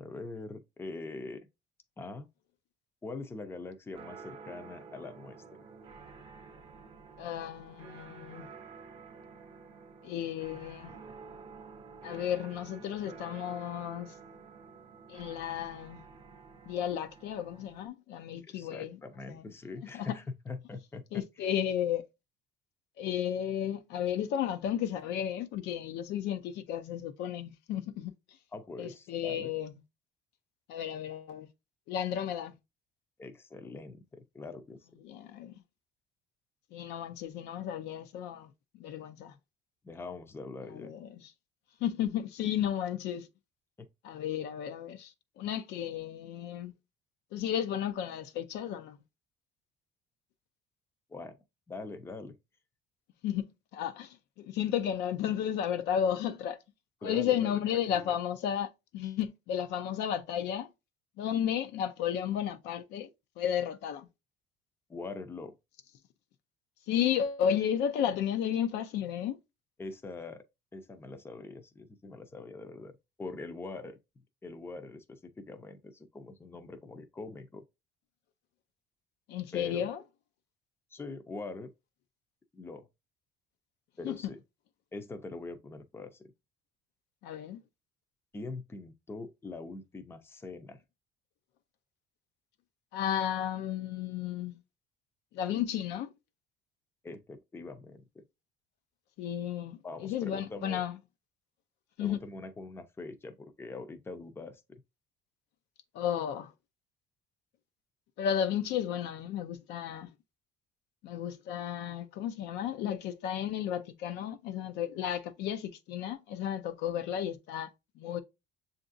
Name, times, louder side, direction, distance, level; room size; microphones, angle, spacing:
voice 1, 0.0-1.5 2.0-2.3 3.0-5.4 18.5-21.5 28.5-29.5 33.2-34.9 39.8-40.9 43.8-43.9 51.1-51.4 51.7-52.4 57.0-57.6 57.9-58.2 64.9-65.6 69.8-70.4 70.7-72.9 73.2-74.0 74.4-77.6 79.5-79.9 80.9-81.7 82.5-82.9 84.0-84.4 84.9-86.3 88.3-90.8 97.0-98.2 99.8-100.8 102.0-104.8, left 3 dB, 15° left, 0.5 m, -43 dB
sound 1, 4.0-17.9, right 5 dB, 30° right, 0.7 m, -50 dB
voice 2, 7.2-8.5 10.0-10.9 12.0-14.1 15.1-16.0 16.7-18.9 19.3-19.4 19.9-20.2 21.1-22.1 23.0-28.1 28.8-29.7 30.7-31.5 31.9-32.5 35.0-35.5 36.7-38.5 38.8-39.3 40.7-41.2 41.8-43.3 44.0-45.1 45.4-46.7 47.3-49.0 53.2-53.5 53.7-56.6 57.0-60.7 61.2-63.1 63.4-64.1 66.9-69.4 79.3-80.0 84.0-84.3 87.2-87.6 92.9-94.6 95.3-96.1 99.2-100.9 102.0-102.2 105.9-106.5 108.2-110.1 111.0-117.7 118.0-118.2, left 9 dB, 75° left, 0.6 m, -33 dB
6.8 x 2.6 x 2.5 m
cardioid pair, 125°, 18 cm